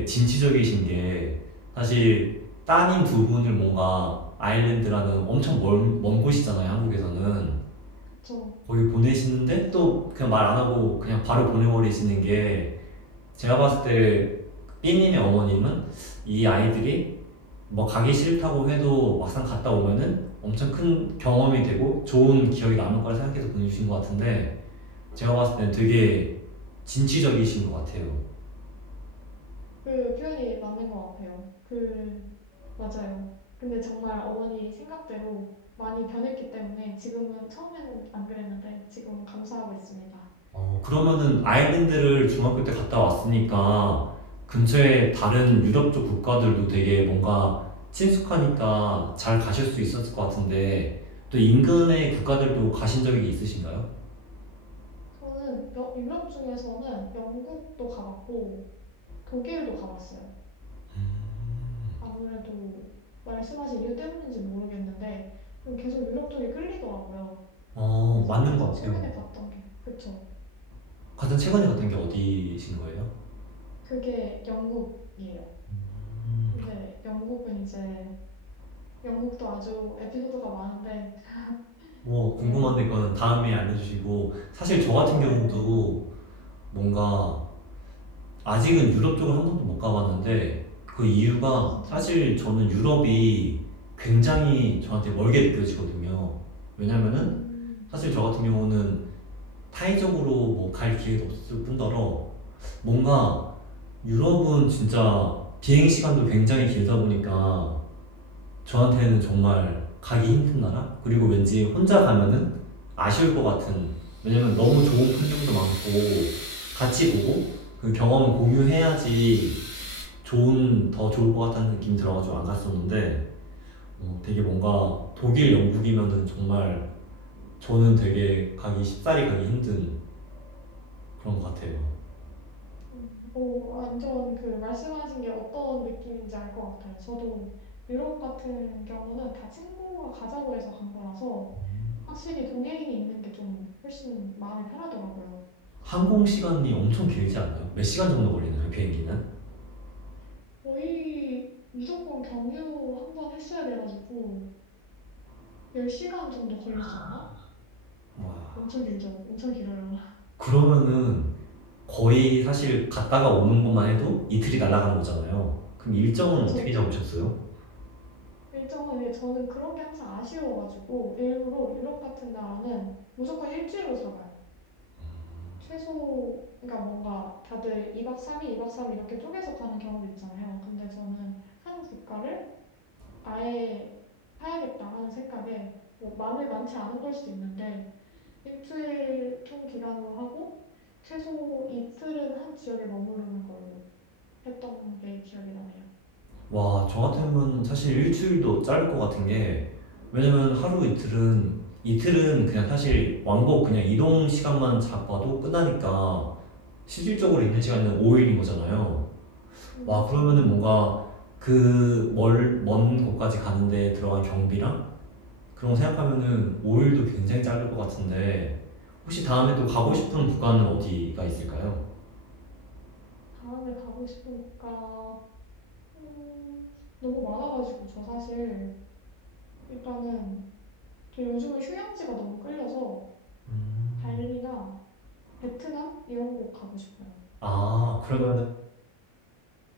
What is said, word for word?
진취적이신 게 사실 따님 두 분을 뭔가 아일랜드라는 엄청 먼, 먼 곳이잖아요, 한국에서는. 그쵸. 거기 보내시는데 또 그냥 말 안 하고 그냥 바로 보내버리시는 게, 제가 봤을 때 B님의 어머님은 이 아이들이 뭐 가기 싫다고 해도 막상 갔다 오면은 엄청 큰 경험이 되고 좋은 기억이 남을 거라 생각해서 보내주신 것 같은데, 제가 봤을 때는 되게 진취적이신 것 같아요. 그 표현이 맞는 것 같아요. 그 맞아요. 근데 정말 어머니 생각대로 많이 변했기 때문에 지금은, 처음에는 안 그랬는데 지금은 감사하고 있습니다. 어, 그러면은 아일랜드를 중학교 때 갔다 왔으니까 근처에 다른 유럽 쪽 국가들도 되게 뭔가 친숙하니까 잘 가실 수 있었을 것 같은데, 또 인근의 국가들도 가신 적이 있으신가요? 저는 여, 유럽 중에서는 영국도 가봤고 독일도 가봤어요. 음... 아무래도 말씀하신 이유 때문인지 모르겠는데 계속 유럽 쪽이 끌리더라고요. 어, 맞는 것 같아요. 최근에 갔던 게. 그쵸. 가장 최근에 갔던 게 어디신 거예요? 그게 영국이에요. 음... 근데 영국은 이제, 영국도 아주 에피소드가 많은데 뭐 궁금한데 그건 다음에 알려주시고, 사실 저 같은 경우도 뭔가 아직은 유럽 쪽을 한 번도 못 가봤는데, 그 이유가 사실 저는 유럽이 굉장히 저한테 멀게 느껴지거든요. 왜냐면은 사실 저 같은 경우는 타이적으로 뭐 갈 기회도 없을 뿐더러 뭔가 유럽은 진짜 비행시간도 굉장히 길다 보니까 저한테는 정말 가기 힘든 나라? 그리고 왠지 혼자 가면은 아쉬울 것 같은, 왜냐면 너무 좋은 풍경도 많고 같이 보고 그 경험을 공유해야지 좋은, 더 좋을 것 같다는 느낌이 들어가지고 안 갔었는데, 어, 되게 뭔가 독일, 영국이면은 정말 저는 되게 가기 쉽사리 가기 힘든 그런 것 같아요. 오, 완전 그 말씀하신 게 어떤 느낌인지 알 것 같아요. 저도 유럽 같은 경우는 다 친구가 가자고 해서 간 거라서 확실히 동행인이 있는 게 좀 훨씬 마음이 편하더라고요. 항공 시간이 엄청 길지 않나요? 몇 시간 정도 걸리나요, 비행기는? 거의 무조건 경유 한 번 했어야 돼가지고 열 시간 정도 걸렸었나? 와. 엄청 길죠. 엄청 길어요. 그러면은 거의 사실 갔다가 오는 것만 해도 이틀이 날아가는 거잖아요. 그럼 일정은 그쵸. 어떻게 잡으셨어요? 일정은 저는 그런 게 항상 아쉬워가지고 일부러 유럽 같은 나라는 무조건 일주일로 잡아요. 최소, 그러니까 뭔가 다들 이 박 삼 일, 이 박 삼 일 이렇게 쪼개서 가는 경우도 있잖아요. 근데 저는 한 국가를 아예 파야겠다 하는 생각에, 뭐 마음에 많지 않은 걸 수도 있는데 일주일 총 기간으로 하고 최소 이틀은 한 지역에 머무르는 걸로 했던 게 기억이 나네요. 와, 저 같으면 사실 일주일도 짧을 것 같은 게, 왜냐면 하루 이틀은 이틀은 그냥 사실 왕복 그냥 이동 시간만 잡아도 끝나니까 실질적으로 있는 시간은 오 일인 거잖아요. 와, 그러면은 뭔가 그 먼 곳까지 가는데 들어간 경비랑 그런 거 생각하면은 오 일도 굉장히 짧을 것 같은데, 혹시 다음에 또 가고 싶은 국가는 어디가 있을까요? 다음에 가고 싶은 국가 음, 너무 많아가지고 저 사실 일단은 저 요즘은 휴양지가 너무 끌려서 음... 발리나 베트남 이런 곳 가고 싶어요. 아, 그러면은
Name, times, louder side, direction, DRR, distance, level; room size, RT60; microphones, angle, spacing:
voice 1, 0.0-1.3 1.7-2.4 2.7-7.6 8.7-12.7 13.4-14.3 14.8-17.1 17.7-24.6 25.1-26.3 26.9-28.2 40.5-44.1 44.5-47.7 47.9-50.9 51.3-53.9 60.9-62.0 67.7-69.0 71.2-73.1 75.7-76.6 82.0-85.9 86.7-87.4 88.4-90.6 90.9-93.6 94.0-96.4 96.8-97.3 97.9-99.0 99.7-102.2 102.6-103.4 104.0-107.8 108.7-112.6 113.0-114.0 114.2-116.3 116.7-117.5 117.8-119.9 120.2-123.2 124.0-126.8 127.4-130.0 130.3-130.4 131.2-131.9 141.7-141.9 145.8-149.3 156.8-157.1 158.1-158.6 160.4-161.3 161.9-165.5 165.8-167.4 175.0-175.5 196.5-199.6 199.9-201.6 201.8-206.3 206.9-209.0 209.5-211.0 211.4-214.8 215.6-218.6 219.0-221.8 233.5-234.2 237.4-238.4, right 1 dB, 65° right, -3 dB, 0.3 m, -23 dB
voice 2, 8.2-8.6 13.7-13.8 29.8-32.2 32.8-33.3 33.6-35.5 35.8-40.3 55.2-58.6 59.3-60.3 62.0-62.9 63.3-65.2 65.7-67.4 68.1-69.6 70.0-70.3 73.8-74.9 75.2-75.5 76.5-78.1 79.0-81.5 81.8-82.1 82.4-82.8 85.1-85.6 91.4-92.1 97.1-97.9 115.0-115.6 125.2-125.3 132.9-137.5 137.9-141.5 142.0-145.4 150.6-151.4 151.7-154.5 155.7-157.2 158.6-160.1 166.5-167.0 168.5-172.9 173.2-174.3 175.6-181.3 181.6-182.4 183.2-183.9 184.4-185.7 186.0-187.8 188.4-190.5 191.0-193.8 194.4-195.9 207.2-207.6 209.7-210.4 219.4-220.3 223.3-225.2 225.9-226.7 227.0-228.7 229.7-230.4 231.1-233.1 234.0-234.7 235.4-237.2 238.1-238.4, left 1 dB, 75° left, -3 dB, 1.0 m, -34 dB
sound 1, 113.8-117.8 118.3-120.0, left 1 dB, 30° left, 0.9 m, -40 dB
2.6 x 2.5 x 2.4 m, 0.77 s
omnidirectional pair, 1.5 m